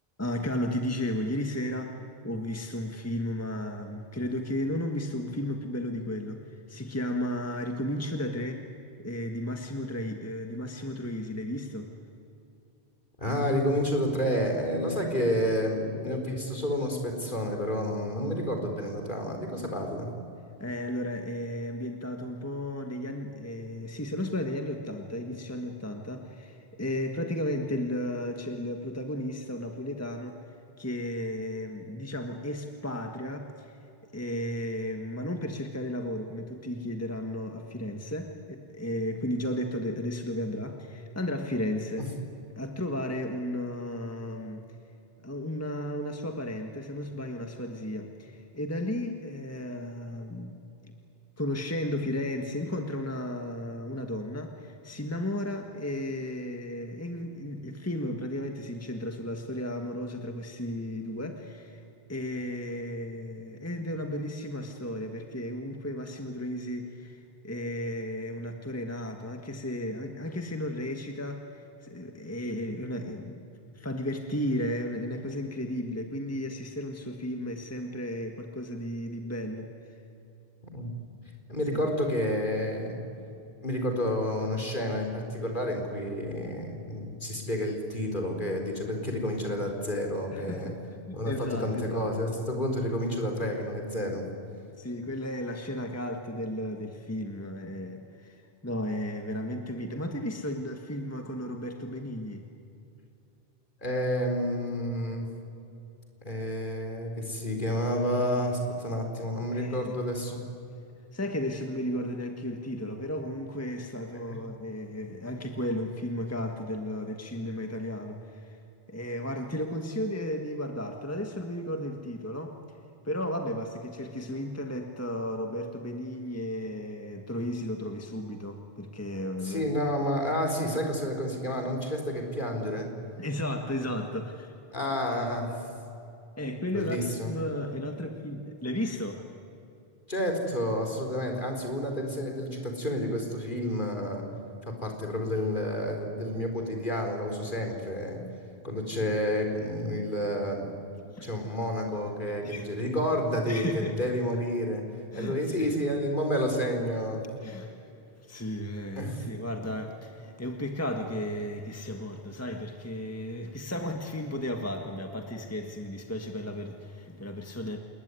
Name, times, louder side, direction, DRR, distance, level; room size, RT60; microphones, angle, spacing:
voice 1, 0.2-2.0 2.2-8.7 9.0-11.9 20.6-30.4 30.8-42.1 42.5-44.6 45.2-50.6 51.4-61.8 62.1-73.5 73.7-79.9 90.3-90.8 91.1-92.0 94.8-102.5 109.5-109.9 111.1-118.6 118.9-122.6 123.0-129.7 133.2-134.5 135.0-135.2 136.4-137.0 137.2-139.2 151.1-151.3 152.4-152.7 153.4-154.1 155.1-155.7 157.4-157.8 158.2-167.8, left 1 dB, 15° left, 4 dB, 1.6 m, -34 dB
voice 2, 13.2-20.1 42.0-42.1 80.7-80.9 81.5-83.0 83.6-90.7 91.1-94.2 103.8-105.3 106.2-110.4 114.3-114.4 129.4-132.9 134.7-135.7 136.7-137.3 140.1-144.2 144.7-148.2 148.6-150.6 151.2-154.8 155.1-157.2 159.0-159.3, equal, 50° left, 2 dB, 4.2 m, -30 dB
28.5 x 21.0 x 9.7 m, 2.8 s
omnidirectional pair, 1.1 m